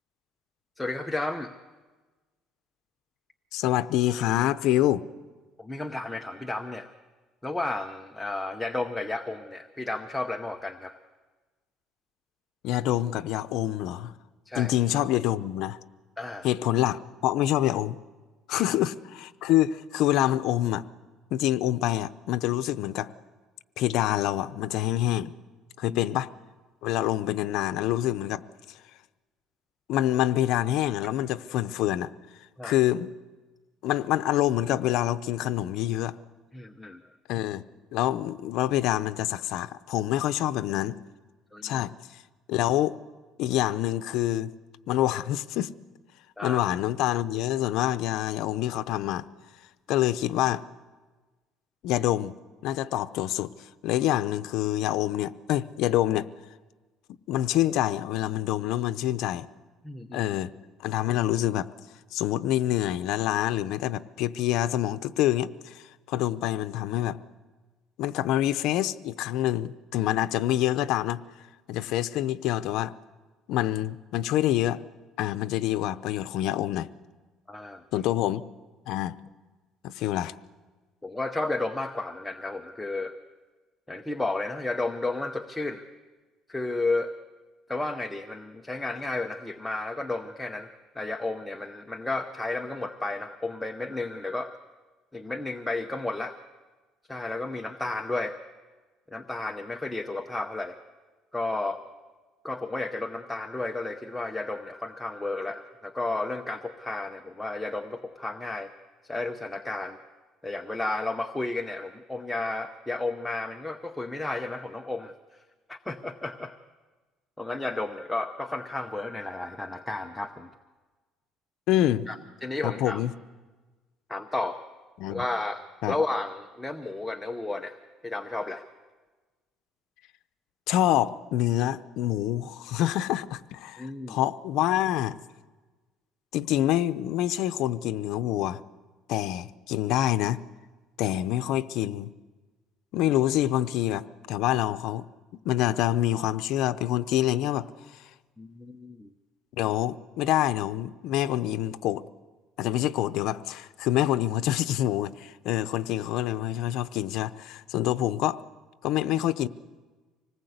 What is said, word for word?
สวัสดีครับพี่ดสวัสดีครับฟิลำผมมีคำถามอยากถามพี่ดำเนี่ยระหว่างเอ่อยาดมกับยาอมเนี่ยพี่ดำชอบอะไรมากกว่ากันครับยาดมกับยาอมเหรอจใช่ริงๆชอบยาดมนะอ่เหตุผาลหลักเพราะไม่ชอบยาอมคือคือเวลามันอมอ่ะจริงๆอมไปอ่ะมันจะรู้สึกเหมือนกับเพดานเราอ่ะมันจะแห้งๆเคยเป็นปะเวลาลมเป็นนานๆนั้นรู้สึกเหมือนกับมันมันเพดานแห้งอ่ะแล้วมันจะเฟื่อนๆอ่ะคืออ่ามันมันอารมณ์เหมือนกับเวลาเรากินขนมเยอะๆอะ อืมอืมเออแล้วแล้วเพดานมันจะสักๆอะผมไม่ค่อยชอบแบบนั้นอืใช่มแล้วอีกอย่างหนึ่งคือมันหวาน อ่มันหวานาน้ำตาลมันเยอะส่วนมากยายาอมที่เขาทำมาก็เลยคิดว่ายาดมน่าจะตอบโจทย์สุดและอีกอย่างหนึ่งคือยาอมเนี่ยเอ้ยยาดมเนี่ยมันชื่นใจอ่ะเวลามันดมแล้วมันชื่นใจเอออืมอืมมันทำให้เรารู้สึกแบบสมมติเหนื่อยๆล้าๆหรือแม้แต่แบบเพลียๆสมองตื้อๆเงี้ย พอดมไปมันทำให้แบบมันกลับมารีเฟซอีกครั้งหนึ่งถึงมันอาจจะไม่เยอะก็ตามนะอาจจะเฟซขึ้นนิดเดียวแต่ว่ามันมันช่วยได้เยอะอ่ามันจะดีกว่าประโยชน์ของยาอมหน่อยอ่ส่วนตัาวผมอ่าฟิลล่ะผมก็ชอบยาดมมากกว่าเหมือนกันครับผมคืออย่างที่บอกเลยนะยาดมดมมันสดชื่นคือแต่ว่าไงดีมันใช้งานง่ายเลยนะหยิบมาแล้วก็ดมแค่นั้นแต่ยาอมเนี่ยมันมันก็ใช้แล้วมันก็หมดไปนะอมไปเม็ดหนึ่งเดี๋ยวก็อีกเม็ดหนึ่งไปอีกก็หมดละ ใช่แล้วก็มีน้ำตาลด้วยน้ำตาลเนี่ยไม่ค่อยดีต่อสุขภาพเท่าไหร่ก็ก็ผมก็อยากจะลดน้ำตาลด้วยก็เลยคิดว่ายาดมเนี่ยค่อนข้างเวิร์กแล้วแล้วก็เรื่องการพกพาเนี่ยผมว่ายาดมก็พกพาง่ายใช้ได้ทุกสถานการณ์แต่อย่างเวลาเรามาคุยกันเนี่ยผมอมยายาอมมามันก็ก็คุยไม่ได้ใช่ไหมผมต้องอมเพราะงั้นยาดมเนี่ยก็ก็ค่อนข้างเวิร์กในหลายๆสถานการณ์ครับผมอืมทีนี้ครับผมผมถาม ถามต่อว่านะครับระหว่างเนื้อหมูกับเนื้อวัวเนี่ยพี่ดำชอบอะไรชอบเนื้อหมู อื เพราะมว่าจริงๆไม่ไม่ใช่คนกินเนื้อวัวแต่กินได้นะแต่ไม่ค่อยกินไม่รู้สิบางทีแบบแถวบ้านเราเขามันอาจจะมีความเชื่อเป็นคนจีนอะไรเงี้ยแบบอืมเดี๋ยวไม่ได้เดี๋ยวแม่คนอิมโกรธอาจจะไม่ใช่โกรธเดี๋ยวแบบคือแม่คนอิมเขาจะไม่กินหมูไงเออคนจริงเขาก็เลยไม่ค่อยชอบกินใช่ไหมส่วนตัวผมก็ก็ไม่ไม่ค่อยกิน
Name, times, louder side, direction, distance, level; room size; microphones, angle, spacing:
voice 1, 0.8-1.5 5.6-6.9 7.4-11.0 14.5-14.7 16.2-16.5 18.5-18.7 25.8-26.0 32.6-32.8 36.5-37.0 41.5-41.9 46.4-46.6 59.8-60.3 77.5-78.1 81.0-83.1 83.9-85.9 86.5-87.1 87.7-94.6 95.1-96.4 97.1-98.4 99.1-100.8 101.3-101.8 102.4-108.7 109.0-110.0 110.4-115.4 115.7-116.6 117.4-120.5 122.1-123.0 124.1-124.6 125.1-127.8 128.0-128.6 133.8-134.2 148.4-149.1, left 2 dB, 5° left, 0.8 m, -32 dB
voice 2, 3.5-5.0 12.6-14.1 14.6-15.8 16.4-18.0 18.5-20.9 21.3-23.1 23.8-25.4 25.8-26.3 26.8-28.4 29.9-32.1 32.6-33.1 33.8-36.2 37.3-37.6 37.9-41.0 41.6-41.9 42.5-43.0 43.4-44.5 44.9-45.7 46.4-49.2 49.9-50.7 51.8-52.4 52.6-53.5 53.8-56.3 57.3-59.5 60.1-60.5 60.8-61.7 62.1-67.2 68.0-71.2 71.7-72.9 73.5-74.8 75.2-76.9 77.9-78.4 78.9-79.1 79.8-80.3 121.7-122.1 122.6-123.1 125.0-125.2 125.8-126.0 130.7-135.2 136.3-138.6 139.1-140.4 141.0-142.1 142.9-145.1 145.4-147.7 149.6-152.0 152.6-158.4 158.8-159.5, left 13 dB, 70° left, 0.7 m, -26 dB
25.5 x 19.0 x 8.0 m
cardioid pair, 145°, 0 cm